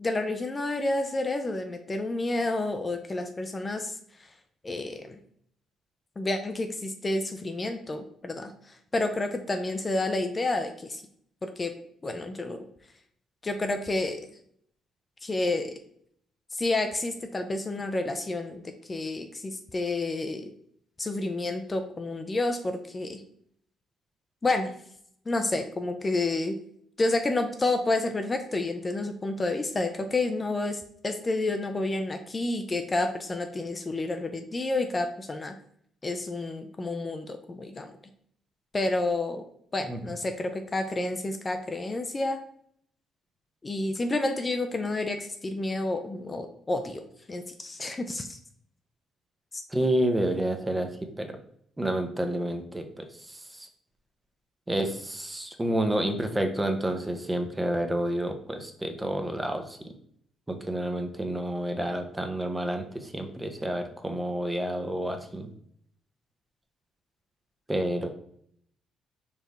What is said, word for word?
de la religión no debería de ser eso, de meter un miedo o de que las personas eh, vean que existe sufrimiento, ¿verdad? Pero creo que también se da la idea de que sí, porque, bueno, yo, yo creo que, que sí existe tal vez una relación de que existe sufrimiento con un Dios, porque, bueno, no sé, como que yo sé que no todo puede ser perfecto y entiendo su punto de vista de que, ok, no es, este Dios no gobierna aquí y que cada persona tiene su libre albedrío y cada persona es un, como un mundo, como digámosle. Pero bueno, no Ujú. sé, creo que cada creencia es cada creencia y simplemente yo digo que no debería existir miedo o odio en sí. Sí, debería ser así, pero lamentablemente, pues es un mundo imperfecto, entonces siempre va a haber odio, pues, de todos los lados y lo que normalmente no era tan normal antes, siempre se va a ver como odiado o así, pero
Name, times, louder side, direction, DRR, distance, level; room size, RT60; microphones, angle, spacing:
voice 1, 0.0-4.0 4.6-5.2 6.2-11.0 11.4-11.7 12.0-12.7 13.4-14.2 15.2-15.7 16.6-20.5 21.0-23.2 24.4-24.7 25.3-26.6 27.0-35.6 36.0-37.9 38.7-39.5 39.7-42.4 43.6-48.4 49.5-49.6, left 2 dB, 25° left, 7 dB, 0.5 m, -30 dB
voice 2, 49.7-50.9 51.2-51.4 51.8-53.7 54.7-59.8 60.5-65.5 67.7-68.1, right 1 dB, 15° right, 6 dB, 0.7 m, -29 dB
4.5 x 3.4 x 3.4 m, 0.66 s
cardioid pair, 90°, 0 cm